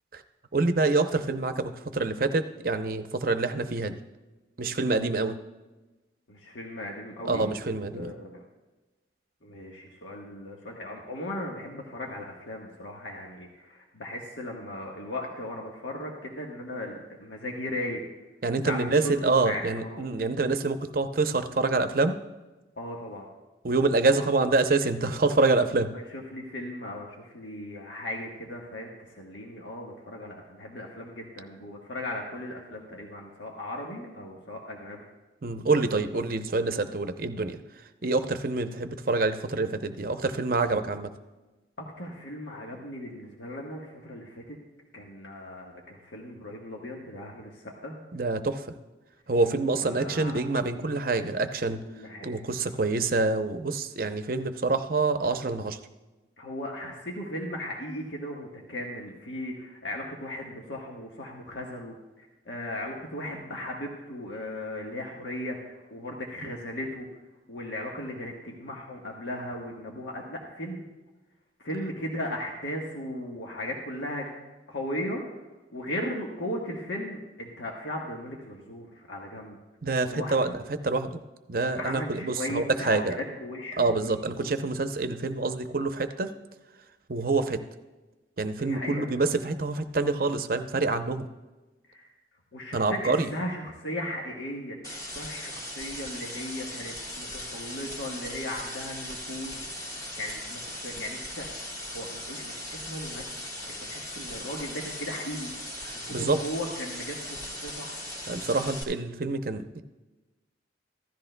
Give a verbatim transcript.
قول لي بقى ايه اكتر فيلم عجبك الفترة اللي فاتت، يعني الفترة اللي احنا فيها دي. مش فيلم قديم قوي. مش فيلم قديم اه، قوي. مش فيلم قديم. آه، ماشي. سؤال سؤال حلو. عم- عموما انا بحب اتفرج على الافلام بصراحه يعني. بحس لما الوقت وانا بتفرج كده ان انا مزاجي رايق. يعني انت من الناس اللي عفوت اه يعني معاهم. يعني انت من الناس اللي ممكن تقعد تسهر تتفرج على افلام. اه طبعا. ويوم الاجازة طبعا ده اساسي انت بتقعد تتفرج على افلام. اشوف لي فيلم او اشوف لي حاجه كده فاهم تسليني. اه بتفرج على أفلام. بحب الافلام جدا وبتفرج على كل الافلام تقريبا سواء عربي او سواء اجنبي. مم. قول لي طيب قول لي السؤال اللي سألته لك ايه الدنيا. ايه اكتر فيلم بتحب تتفرج عليه الفترة اللي فاتت دي، اكتر فيلم عجبك عامة؟ اكتر فيلم عجبني بالنسبه لنا الفتره اللي فاتت كان كان فيلم ابراهيم الابيض بتاع احمد السقا. ده تحفة. هو فيلم اصلا اكشن بيجمع بين كل حاجة، اكشن كل حاجة. وقصة كويسة، وبص يعني فيلم بصراحة عشرة من عشرة. هو حسيته فيلم حقيقي كده ومتكامل في علاقة واحد بصاحبه وصاحبه خذله. آه علاقة واحد بحبيبته آه اللي هي حورية وبرضك خذلته. والعلاقة اللي كانت تجمعهم قبلها وإن أبوها قال لأ. فيلم فيلم كده أحداثه وحاجات كلها قوية. وغير قوة الفيلم أنت في عبد الملك زرزور على جنب ده في حتة لوحده. واحدة، في حتة لوحده. ده انا عمل كنت بص هقول شوية لك حاجة. تعبيرات بوشه. اه بالظبط، انا كنت شايف المسلسل الفيلم قصدي كله في حتة وهو في حتة. يعني دي الفيلم كله حقيقة. بيمثل في حتة وهو في حتة تانية خالص، فاهم؟ فارق عنهم. كان والشخصية عبقري. تحسها شخصية حقيقية. تحسها الشخصية اللي هي كانت متسلطة اللي هي عندها النفوذ. يعني مش يعني انت هو مش اسمه ممثل. انت تحس ان الراجل ده كان كده حقيقي. حسيت ان بالظبط. هو كان مجسد الشخصية صح. بصراحة الف- الفيلم كان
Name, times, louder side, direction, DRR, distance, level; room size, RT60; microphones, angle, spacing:
voice 1, 0.5-4.0 4.6-5.4 7.2-8.1 18.4-22.1 23.6-25.9 35.4-37.6 38.0-41.1 48.1-48.8 49.3-51.8 52.2-55.8 66.4-66.5 79.8-81.2 81.5-83.2 83.8-86.3 87.1-87.6 88.4-91.3 92.7-93.3 105.9-106.4 108.2-109.8, right 3 dB, 50° right, 9 dB, 0.6 m, -26 dB
voice 2, 6.3-7.5 7.9-8.4 9.4-18.0 18.6-20.0 22.8-23.2 24.1-24.3 25.9-35.1 41.8-44.6 44.9-48.0 49.8-50.4 51.8-52.3 52.6-52.7 56.4-67.1 67.5-70.8 71.6-74.3 74.7-75.2 75.7-79.6 80.1-80.4 81.7-84.5 88.6-89.1 91.9-92.1 92.5-99.6 100.2-101.5 101.9-103.3 103.7-105.5 105.9-108.0, left 1 dB, 80° left, -1 dB, 1.3 m, -37 dB
sound 1, 94.8-108.8, left 1 dB, 20° left, 1.6 m, -38 dB
15.0 x 13.0 x 2.2 m, 1.1 s
head